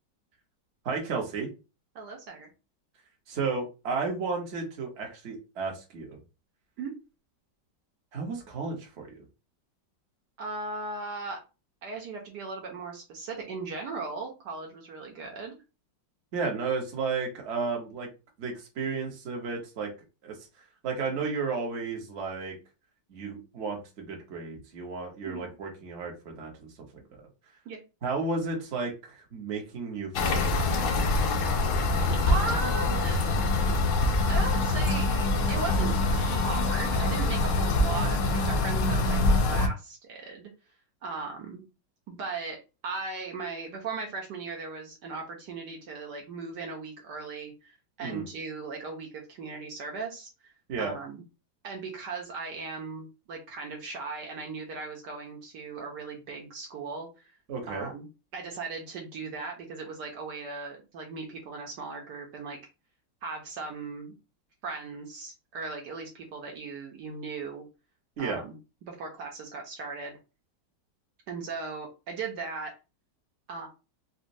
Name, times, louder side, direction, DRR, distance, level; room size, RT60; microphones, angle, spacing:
voice 1, 0.8-1.5 3.3-6.2 8.1-9.2 16.3-18.1 18.4-19.9 20.2-20.4 20.8-22.6 23.1-26.7 27.2-27.3 28.0-30.8 48.0-48.3 50.7-50.9 57.5-57.9 68.2-68.4, right 4 dB, 45° right, 1 dB, 1.1 m, -33 dB
voice 2, 1.9-2.5 6.8-6.9 10.4-11.4 11.8-15.6 25.2-25.5 27.7-27.8 32.3-33.4 34.3-40.5 41.0-41.6 42.1-50.5 50.8-51.2 51.6-57.3 57.7-58.1 58.3-62.6 63.2-64.1 64.6-67.6 68.2-70.2 71.3-72.7 73.5-73.7, right 4 dB, 70° right, 1 dB, 1.3 m, -38 dB
sound 1, 30.1-39.7, left 2 dB, 90° left, 0.6 m, -25 dB
4.0 x 2.1 x 2.6 m, 0.29 s
omnidirectional pair, 2.0 m